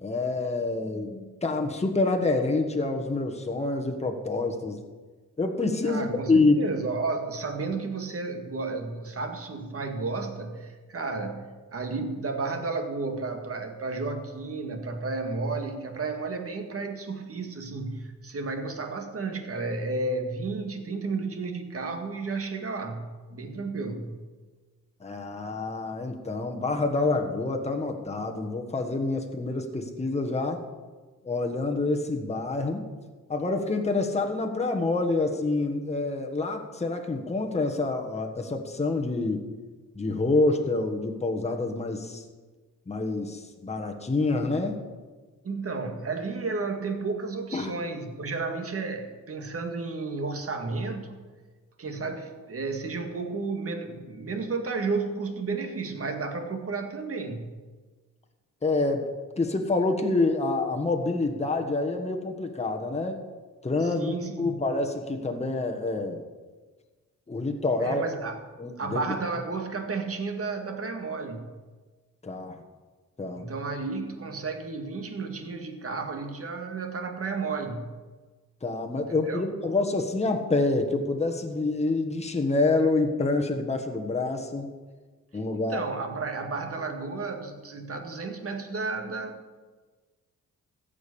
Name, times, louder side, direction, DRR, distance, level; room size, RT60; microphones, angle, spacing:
voice 1, 0.0-4.8 5.4-6.6 25.0-30.6 31.2-32.9 33.3-39.4 39.9-42.2 42.9-44.8 47.5-47.7 58.6-59.0 59.4-63.2 63.6-66.2 67.3-68.0 68.6-69.0 72.2-72.6 73.2-73.5 78.6-84.7 85.3-85.9, left 3 dB, 20° left, 3 dB, 1.3 m, -27 dB
voice 2, 5.8-24.2 45.4-51.2 51.8-57.4 63.8-64.6 67.8-68.4 68.8-71.4 73.4-77.9 79.2-79.5 85.7-89.4, right 3 dB, 45° right, 5 dB, 1.9 m, -32 dB
14.5 x 5.2 x 8.5 m, 1.4 s
cardioid pair, 80°, 32 cm